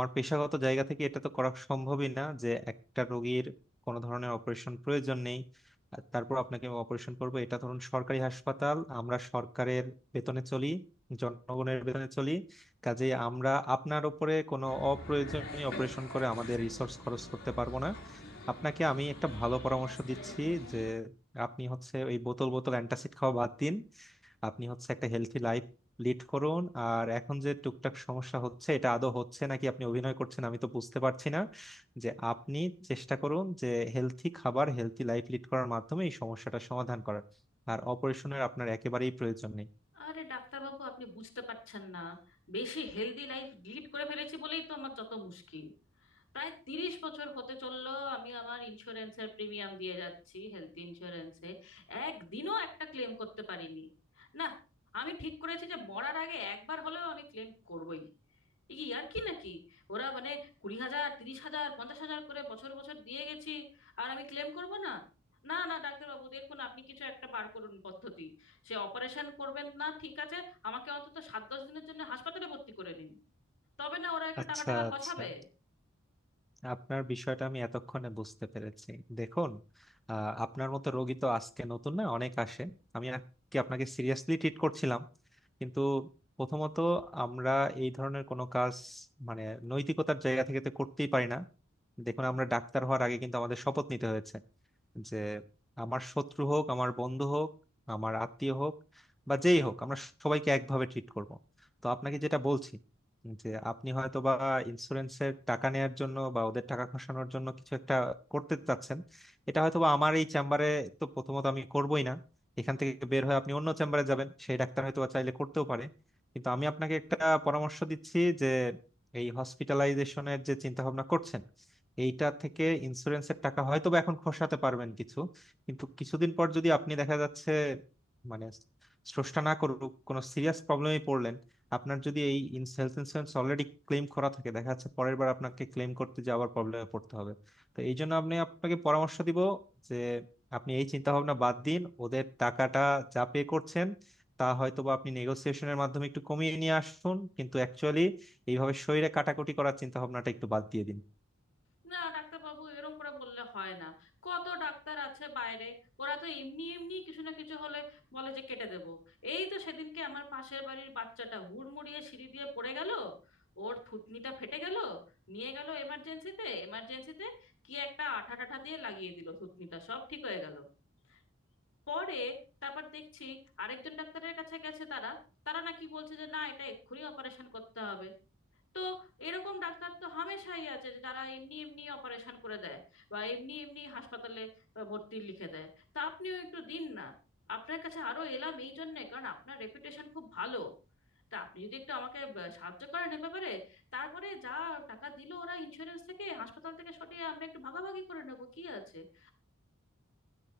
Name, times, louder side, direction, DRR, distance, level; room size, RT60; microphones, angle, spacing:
voice 1, 0.0-2.6 3.0-3.5 3.9-5.4 5.9-10.8 11.1-18.0 18.6-24.1 24.4-25.6 26.0-37.2 37.7-39.7 74.7-75.1 76.6-79.6 80.1-83.2 83.5-85.1 85.6-86.1 86.4-90.7 91.0-91.5 92.0-94.2 95.0-95.4 95.8-97.5 97.9-98.7 99.3-100.9 101.2-101.4 101.8-102.7 103.2-109.0 109.5-112.2 112.6-115.9 116.4-118.8 119.1-121.4 122.0-125.3 125.7-127.8 128.2-128.5 129.1-131.4 131.7-136.9 137.1-137.3 137.8-139.6 139.9-140.2 140.5-144.0 144.4-151.0, equal, ahead, 11 dB, 0.5 m, -33 dB
sound 1, 14.7-20.9, left 1 dB, 45° left, 2.1 m, -45 dB
voice 2, 39.9-42.2 42.5-45.7 46.1-53.9 54.2-54.6 54.9-58.1 58.7-65.0 65.4-73.2 73.8-75.5 151.8-163.1 163.6-165.0 165.3-170.7 171.1-171.2 171.9-172.4 172.6-175.2 175.5-178.1 178.7-184.5 184.8-185.7 185.9-187.1 187.5-190.7 191.3-199.3, left 4 dB, 60° left, 6 dB, 1.8 m, -40 dB
12.5 x 10.5 x 3.9 m, 0.32 s
head